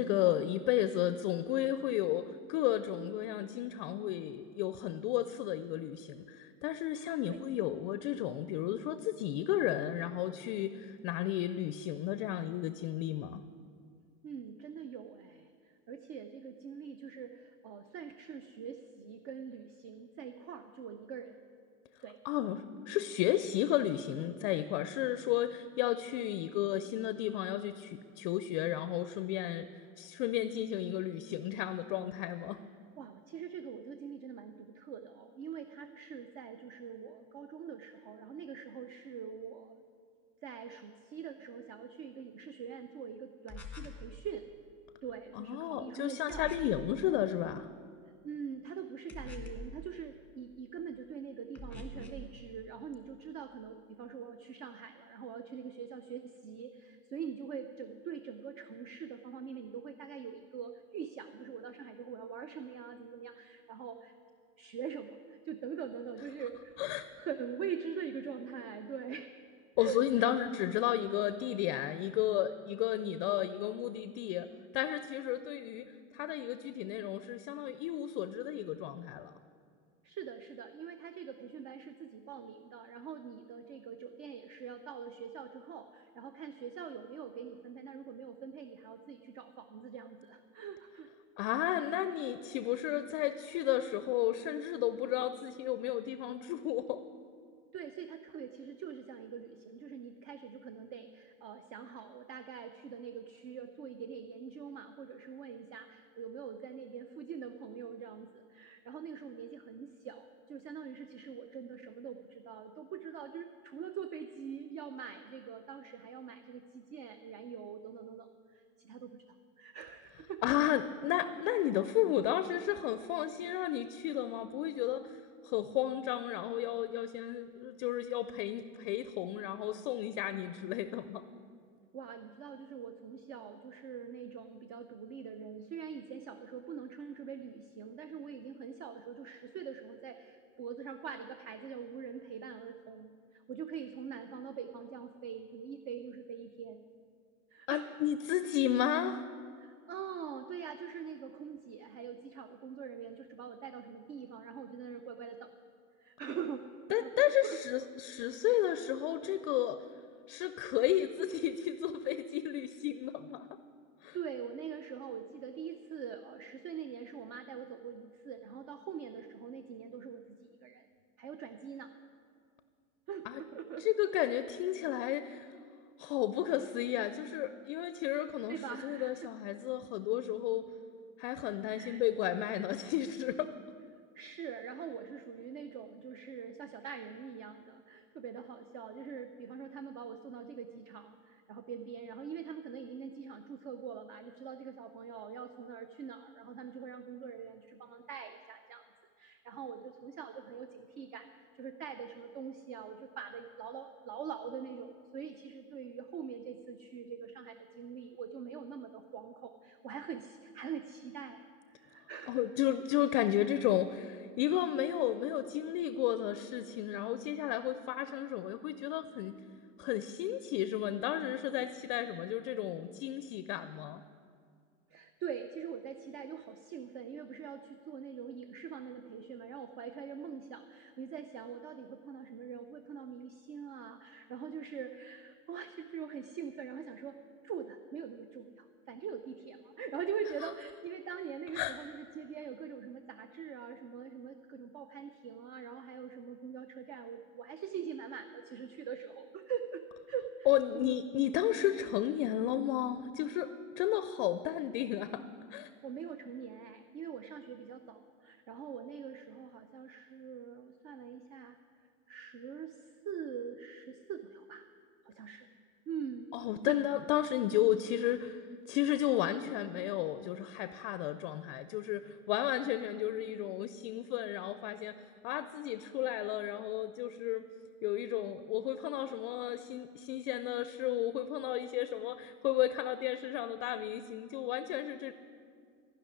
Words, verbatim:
这个一辈子总归会有各种各样，经常会有很多次的一个旅行。但是像你会有过这种，比如说自己一个人，然后去哪里旅行的这样一个经历吗？嗯，真的有哎，而且这个经历就是呃，算是学习跟旅行在一块儿，就我一个人。对，哦，是学习和旅行在一块儿，是说要去一个新的地方，要去去求学，然后顺便顺便进行一个旅行这样的状态吗？哇，其实这个我这个经历真的蛮独特的哦，因为它是在就是我高中的时候，然后那个时候是我在暑期的时候想要去一个影视学院做一个短期的培训，对，就是考哦，一门就像夏令教程。营似的，是吧？嗯，它都不是夏令营，它就是你你根本就对那个地方完全未知，然后你就知道可能，比方说我要去上海了，然后我要去那个学校学习，所以你就会整对整个城市的方方面面，你都会大概有一个预想，就是我到上海之后我要玩什么呀，怎么怎么样，然后学什么，就等等等等，就是很未知的一个状态，对。哦，所以你当时只知道一个地点，一个一个你的一个目的地，但是其实对于它的一个具体内容是相当于一无所知的一个状态了。是的，是的，因为他这个培训班是自己报名的，然后你的这个酒店也是要到了学校之后，然后看学校有没有给你分配，那如果没有分配，你还要自己去找房子这样子。啊，那你岂不是在去的时候，甚至都不知道自己有没有地方住？对，所以它特别其实就是像一个旅行，就是你开始就可能得呃想好我大概去的那个区要做一点点研究嘛，或者是问一下有没有在那边附近的朋友这样子。然后那个时候我年纪很小，就相当于是其实我真的什么都不知道，都不知道就是除了坐飞机要买这个，当时还要买这个基建、燃油等等等等，其他都不知道。啊，那那你的父母当时是很放心让你去的吗？不会觉得很慌张，然后要要先就是要陪陪同，然后送一下你之类的吗？哇，你知道，就是我从小就是那种比较独立的人，虽然以前小的时候不能称之为旅行，但是我已经很小的时候，就十岁的时候，在脖子上挂着一个牌子叫"无人陪伴儿童"，我就可以从南方到北方这样飞，就是一飞就是飞一天。啊，你自己吗？哦，对呀，就是那个空姐还有机场的工作人员，就是把我带到什么地方，然后我就在那儿乖乖的等。但但是十十岁的时候，这个是可以自己去坐飞机旅行的吗？对，我那个时候，我记得第一次，呃，十岁那年是我妈带我走过一次，然后到后面的时候那几年都是我自己一个人，还有转机呢。啊，这个感觉听起来好不可思议啊！就是因为其实可能对吧？十岁的小孩子很多时候还很担心被拐卖呢，其实。是，然后我是属于那种就是像小大人一样的，特别的好笑。就是比方说他们把我送到这个机场，然后边边，然后因为他们可能已经跟机场注册过了吧，就知道这个小朋友要从哪儿去哪儿，然后他们就会让工作人员就是帮忙带一下这样子。然后我就从小就很有警惕感，就是带的什么东西啊，我就把的牢牢牢牢的那种。所以其实对于后面这次去这个上海的经历，我就没有那么的惶恐，我还很期还很期待。哦，就就感觉这种一个没有没有经历过的事情，然后接下来会发生什么，会觉得很很新奇，是吗？你当时是在期待什么？就是这种惊喜感吗？对，其实我在期待，就好兴奋，因为不是要去做那种影视方面的培训嘛，让我怀揣着梦想，我就在想，我到底会碰到什么人？我会不会碰到明星啊？然后就是，哇，就这种很兴奋，然后想说住的没有那么重要，反正有地铁嘛，然后就会觉得，因为当年那个时候就是街边有各种什么杂志啊，什么什么各种报刊亭啊，然后还有什么公交车站，我我还是信心满满的。其实去的时候，哦，你你当时成年了吗？就是真的好淡定啊！我没有成年哎，因为我上学比较早，然后我那个时候好像是我算了一下，十四十四左右吧，好像是。嗯，哦，但当当时你就其实其实就完全没有就是害怕的状态，就是完完全全就是一种兴奋，然后发现啊自己出来了，然后就是有一种我会碰到什么新新鲜的事物，会碰到一些什么，会不会看到电视上的大明星，就完全是这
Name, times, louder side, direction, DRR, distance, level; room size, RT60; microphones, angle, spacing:
voice 1, 0.0-13.4 22.2-29.7 30.0-32.6 45.3-47.7 66.8-67.1 69.8-74.5 74.7-75.8 76.1-79.3 91.4-97.0 120.4-125.1 125.4-131.2 147.7-149.3 156.9-159.8 160.3-163.5 164.0-164.2 173.3-173.4 173.8-175.6 176.0-178.6 178.8-180.6 181.2-183.5 212.3-219.3 219.8-224.0 241.6-241.7 250.5-253.5 253.8-255.2 255.5-255.7 266.3-274.9 275.2-277.4 277.8-285.1, left 13 dB, 45° left, 12 dB, 0.4 m, -33 dB
voice 2, 14.2-21.4 22.0-22.2 32.5-32.6 33.0-39.8 40.4-44.5 45.0-46.5 48.2-64.2 64.6-66.8 67.2-69.3 69.8-70.3 80.0-91.1 97.7-119.2 119.6-120.4 131.9-146.8 147.5-148.0 149.6-155.5 156.0-156.6 157.0-157.1 157.4-157.6 164.1-170.9 171.2-171.9 173.1-173.9 178.5-179.3 181.8-182.0 184.1-198.8 199.2-212.4 224.9-237.2 237.4-250.5 250.7-250.9 255.8-261.6 262.1-264.7 265.0-265.5 265.9-266.3 266.7-266.8, right 7 dB, 40° right, 10 dB, 0.5 m, -44 dB
sound 1, 43.5-44.1 46.3-46.9 49.1-49.8 51.5-52.3, left 1 dB, 5° left, 1.2 m, -44 dB
14.0 x 6.0 x 9.8 m, 2.2 s
supercardioid pair, 145°, 40 cm